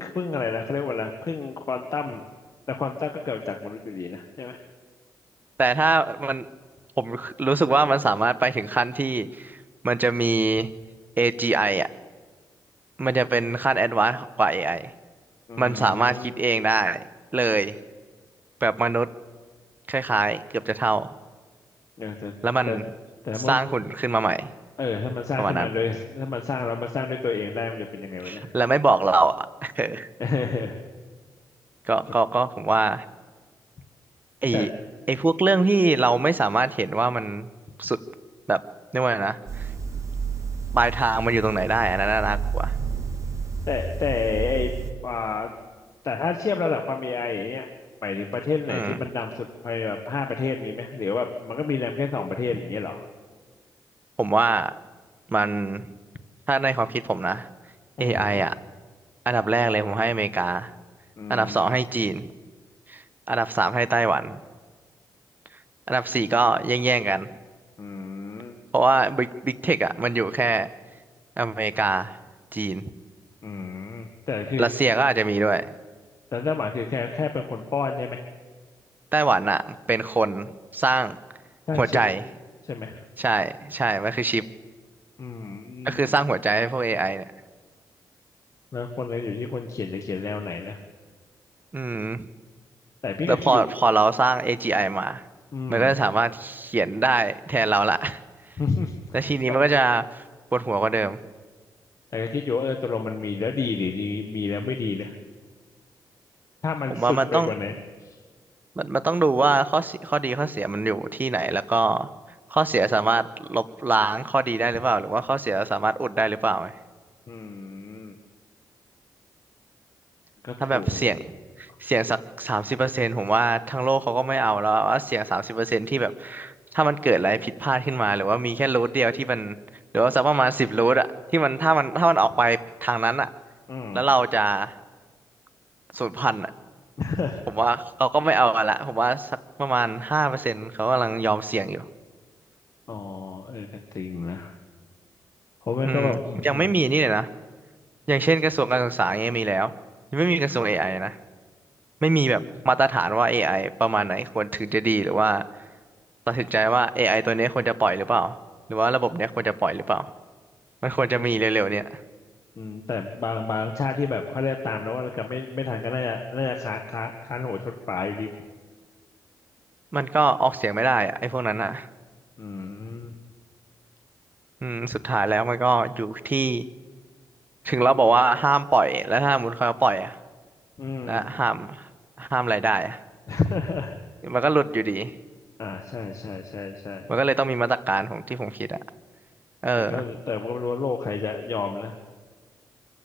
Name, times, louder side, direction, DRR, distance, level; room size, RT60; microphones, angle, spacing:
voice 1, 0.0-2.2 2.7-4.6 15.5-16.4 22.0-22.3 22.7-22.8 23.2-23.6 24.8-28.5 30.2-30.8 34.5-34.7 43.7-44.7 45.0-45.5 46.0-47.7 48.0-53.1 58.0-58.4 61.2-61.8 67.8-68.5 73.4-74.7 76.3-78.2 81.7-82.0 82.6-83.0 85.2-86.2 88.7-90.8 93.0-93.7 95.5-95.9 98.6-98.9 99.5-99.6 102.1-105.2 106.6-107.7 108.0-108.2 117.3-118.1 120.4-121.1 133.7-134.0 137.0-137.4 142.9-144.5 145.6-146.7 162.6-168.3 172.4-173.1 180.8-181.3 183.3-183.9 185.6-187.1 189.8-192.0, left 4 dB, 45° left, 4 dB, 1.6 m, -29 dB
voice 2, 5.6-6.5 7.0-9.6 9.8-10.7 11.2-11.9 13.0-14.9 15.6-17.0 17.3-17.7 18.6-19.1 19.9-21.1 22.4-22.8 23.3-24.5 25.4-25.7 28.2-30.1 31.9-33.0 34.4-34.7 35.1-37.5 37.8-38.0 38.5-38.6 38.9-39.7 40.7-42.7 48.7-49.0 54.2-54.7 55.3-55.8 56.5-57.5 58.0-58.5 59.3-60.7 61.3-62.3 62.9-63.0 63.3-64.4 65.9-67.3 68.7-70.7 71.4-72.2 72.5-72.8 74.6-75.7 79.1-79.6 79.9-81.2 81.7-82.2 83.2-84.4 85.8-87.2 91.7-92.3 93.2-95.2 95.7-98.2 99.1-100.2 100.5-101.2 106.9-107.5 108.8-112.1 112.5-116.7 120.6-121.2 121.6-129.6 129.9-131.1 131.3-133.3 133.9-134.7 135.9-136.5 137.5-139.3 139.6-141.8 145.8-146.2 146.4-147.3 148.1-149.7 150.1-151.2 152.0-152.4 152.6-155.4 156.3-158.4 158.7-160.1 160.8-162.0 169.9-171.9 174.6-176.6 177.6-180.2 181.1-181.8 182.2-183.0 184.2-185.1 187.1-188.8 189.6-190.0, right 3 dB, 25° right, 15 dB, 1.0 m, -23 dB
sound 1, 39.5-44.9, right 5 dB, 45° right, 2.3 m, -30 dB
24.5 x 15.0 x 8.6 m, 1.4 s
cardioid pair, 105°, 8 cm